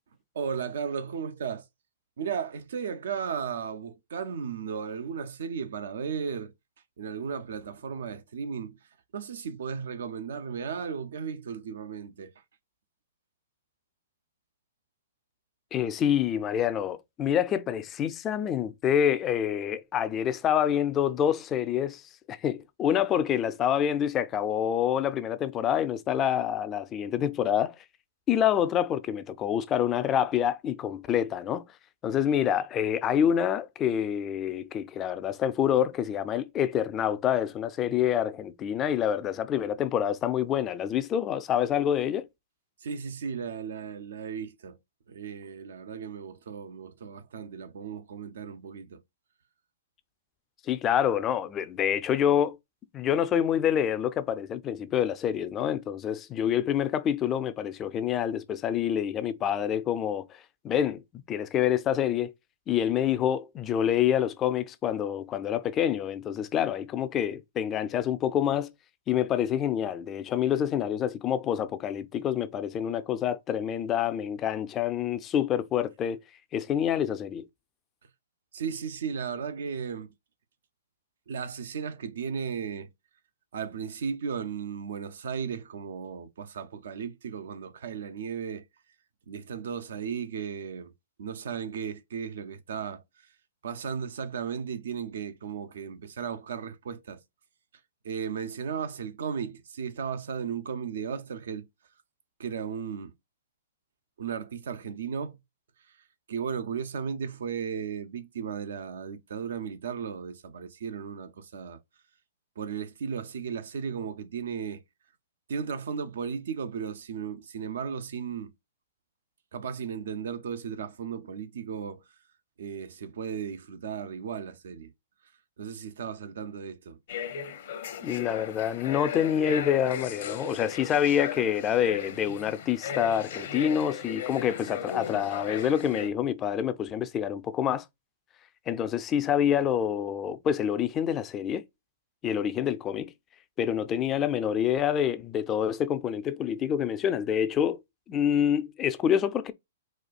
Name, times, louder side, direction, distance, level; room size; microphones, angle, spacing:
voice 1, 0.3-1.6 2.2-6.5 7.0-8.8 9.1-12.3 42.8-44.8 45.1-49.0 78.5-80.1 81.3-82.9 83.5-88.6 89.3-90.9 91.2-93.0 93.6-97.2 98.0-101.7 102.4-103.1 104.2-105.4 106.3-111.8 112.6-114.8 115.5-118.5 119.5-122.0 122.6-124.9 125.6-127.0 135.6-135.7, right 7 dB, 70° right, 0.6 m, -35 dB
voice 2, 15.7-22.0 22.3-27.7 28.3-31.6 32.0-42.3 50.7-52.6 52.9-60.2 60.6-61.0 61.3-62.3 62.7-68.7 69.1-76.2 76.5-77.4 128.0-137.8 138.7-141.6 142.2-143.1 143.6-147.8 148.1-149.5, left 9 dB, 25° left, 0.4 m, -27 dB
sound 1, 127.1-136.1, left 8 dB, 60° left, 0.7 m, -36 dB
4.2 x 2.3 x 2.4 m
hypercardioid pair, 130°, 0 cm